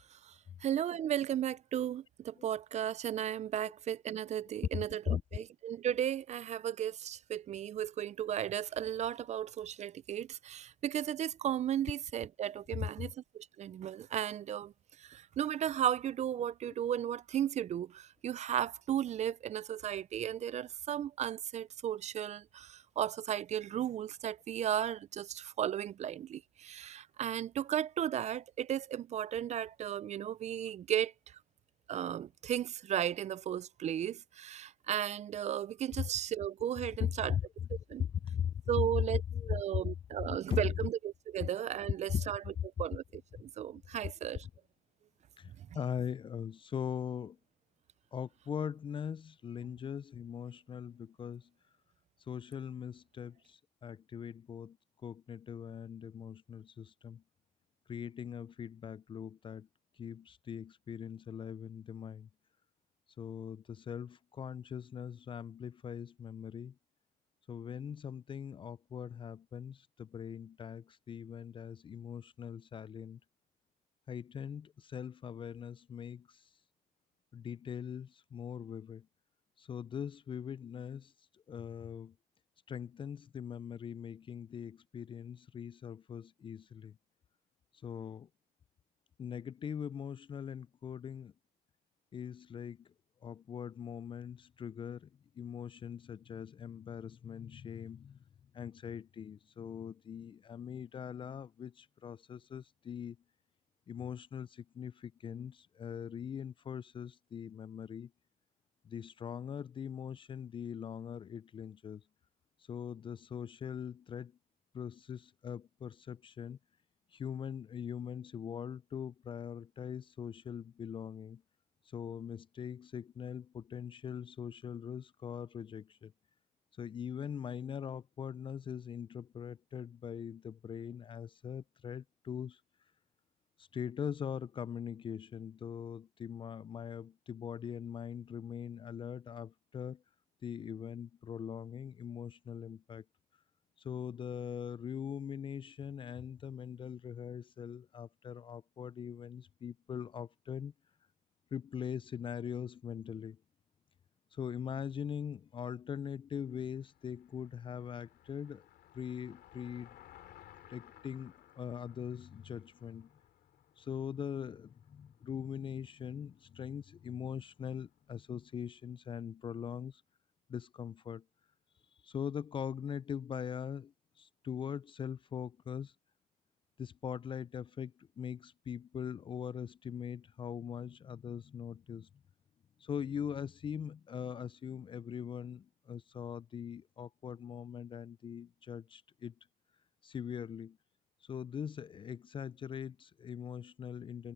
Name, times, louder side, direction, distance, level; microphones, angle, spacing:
voice 1, 0.6-13.1 13.3-14.7 15.0-31.1 31.9-37.4 37.9-38.0 38.7-39.2 39.5-42.4 42.8-44.5, right 10 dB, 40° right, 0.4 m, -35 dB
voice 2, 4.7-5.4 12.8-13.1 37.0-37.7 38.0-38.6 39.0-39.1 39.3-39.6 40.2-40.6 41.4-41.5 42.1-42.2 42.6-42.7 45.4-47.4 48.1-51.5 52.3-54.8 55.0-57.2 57.9-59.7 60.0-62.3 63.2-66.8 67.5-73.2 74.1-76.4 77.3-79.1 79.6-81.1 81.5-82.1 82.7-87.0 87.8-88.3 89.2-91.3 92.1-92.9 93.2-95.1 95.4-98.2 98.5-103.2 103.9-108.1 108.8-112.0 112.7-114.3 114.7-116.6 117.1-121.4 121.9-126.1 126.8-132.6 133.6-140.0 140.4-143.0 143.8-150.7 151.5-153.4 154.3-158.7 158.9-160.0 160.7-163.1 163.8-170.0 170.5-171.2 172.0-175.9 176.8-182.1 182.8-189.3 190.0-190.8 191.2-194.3, left 8 dB, 30° left, 0.3 m, -41 dB
Car passing by, 156.4-168.7, left 13 dB, 70° left, 3.3 m, -61 dB
cardioid pair, 110°, 17 cm